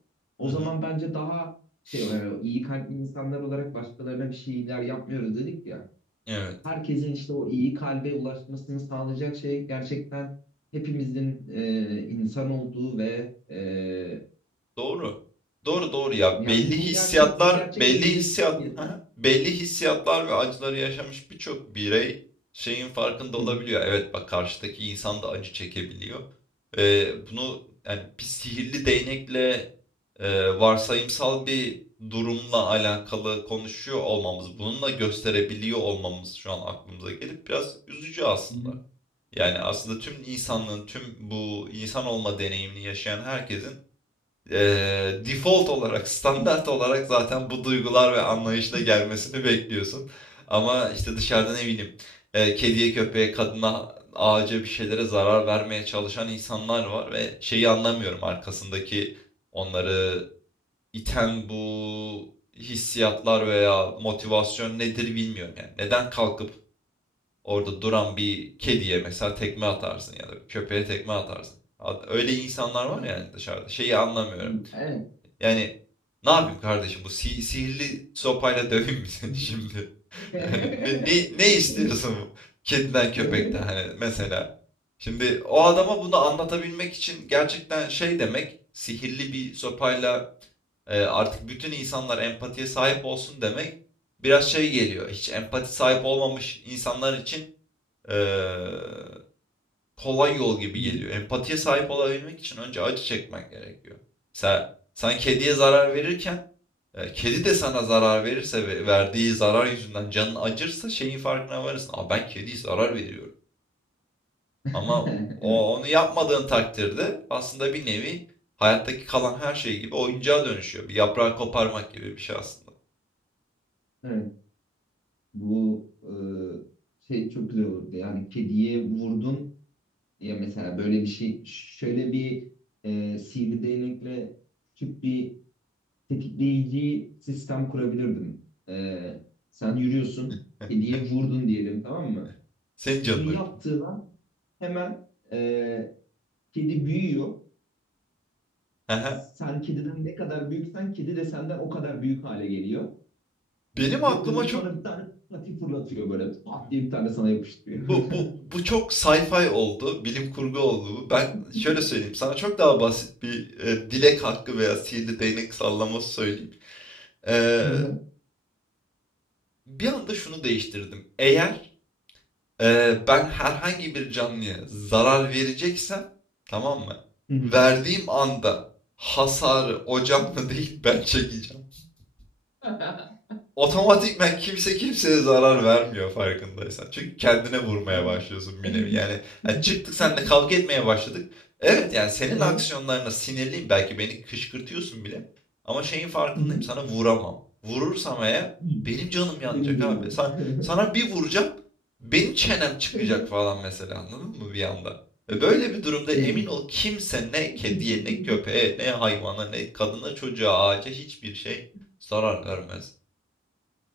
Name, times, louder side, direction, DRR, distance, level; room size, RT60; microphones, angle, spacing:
voice 1, 0.4-1.5 1.9-5.8 6.6-10.3 10.7-14.2 16.4-18.2 18.5-18.9 23.4-23.6 38.5-38.8 48.7-48.9 72.9-73.1 74.4-75.0 79.3-79.7 80.2-81.1 81.4-81.8 83.2-83.6 100.7-101.0 114.6-115.6 124.0-124.3 125.3-126.6 127.1-129.4 130.2-132.4 132.8-134.3 134.8-135.3 136.1-138.3 138.7-139.2 139.6-140.4 140.7-142.3 143.1-144.0 144.6-145.0 145.3-145.9 146.5-147.3 149.4-152.9 154.0-155.0 155.3-158.3 161.7-161.8 167.6-168.0 177.3-177.6 182.6-183.1 187.9-188.2 188.6-189.0 189.5-189.7 190.0-190.1 192.3-192.6 196.3-196.6 198.6-198.9 199.5-200.7 202.9-203.3 205.3-205.7 206.1-206.5 207.5-208.4, right 1 dB, 80° left, -1 dB, 4.1 m, -29 dB
voice 2, 14.8-15.1 15.6-22.1 22.5-24.0 24.3-26.2 26.7-27.5 27.8-29.6 30.2-38.7 39.3-43.7 44.5-53.8 54.1-59.0 59.5-60.2 61.0-62.2 62.6-66.3 67.4-71.3 71.8-74.5 75.4-75.7 76.2-79.8 80.1-84.4 85.0-88.4 88.7-90.2 90.9-93.7 94.2-97.4 98.1-99.1 100.0-103.7 104.3-104.6 105.0-106.4 106.9-113.3 114.7-115.0 115.4-118.2 118.6-122.5 142.8-143.4 148.9-149.2 153.8-154.6 157.8-158.2 158.5-167.8 169.7-171.6 172.6-176.0 176.5-176.9 177.4-178.6 179.0-181.8 183.6-189.2 189.4-191.2 191.6-195.2 195.7-197.3 197.6-198.5 198.9-200.3 200.6-201.5 202.0-204.9 205.3-208.0 208.3-211.6 212.0-212.9, equal, 5° left, 2 dB, 1.9 m, -25 dB
7.4 x 6.9 x 4.2 m, 0.37 s
head